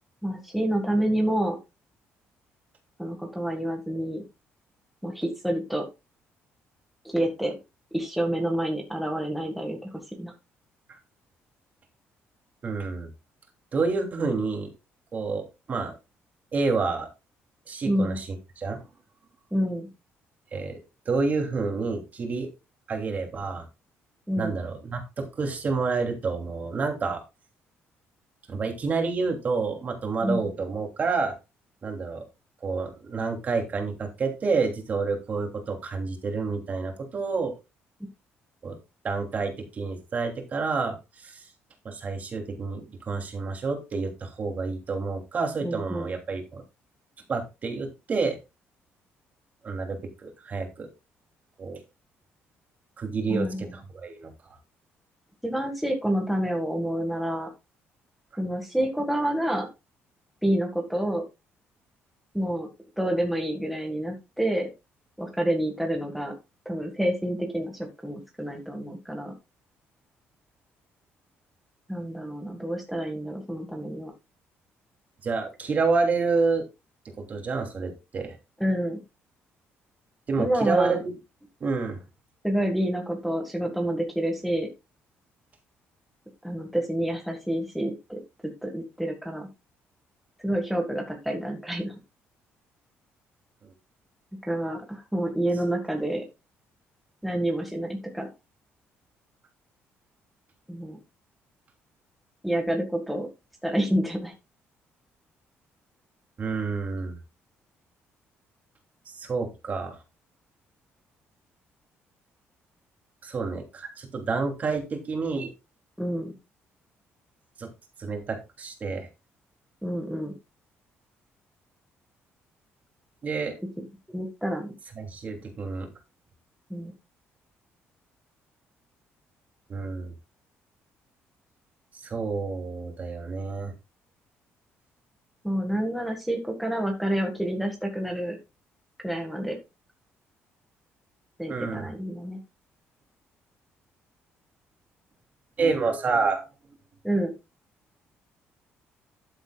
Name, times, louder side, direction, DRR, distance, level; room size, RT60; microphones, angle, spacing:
voice 1, 0.2-1.6 3.0-4.2 5.0-5.8 7.0-7.6 7.9-10.3 17.9-18.2 19.5-19.9 24.3-24.5 30.2-30.5 45.6-46.1 53.3-53.7 55.4-57.5 58.4-59.7 60.4-61.2 62.3-62.7 63.0-64.7 65.2-66.3 66.7-69.3 71.9-74.1 78.6-79.0 80.4-81.0 82.4-84.7 86.4-88.2 88.6-89.5 90.4-91.9 94.4-96.2 97.2-98.3 100.7-101.0 102.4-103.3 103.6-104.3 116.0-116.3 119.8-120.3 124.1-124.7 126.7-126.9 135.4-138.4 139.0-139.6 141.4-142.4 147.0-147.3, right 1 dB, ahead, 1 dB, 1.8 m, -28 dB
voice 2, 12.6-13.1 13.7-14.7 15.1-16.0 16.5-17.1 17.7-18.3 18.6-18.8 20.5-20.8 21.0-22.5 22.9-23.7 24.4-27.2 28.5-31.4 31.8-32.3 32.6-37.5 38.6-38.8 39.0-41.5 41.8-46.6 47.3-48.4 49.6-50.9 51.6-51.8 53.0-54.3 75.2-76.7 77.2-78.4 80.3-81.1 81.6-82.0 93.6-93.7 106.4-107.2 109.1-110.0 113.2-115.5 117.6-117.7 118.0-119.1 123.2-123.5 125.0-125.9 129.7-130.1 132.0-133.7 141.5-141.9 145.6-146.4, right 4 dB, 35° right, 3 dB, 2.9 m, -29 dB
13.0 x 7.9 x 2.4 m, 0.25 s
cardioid pair, 140°, 5 cm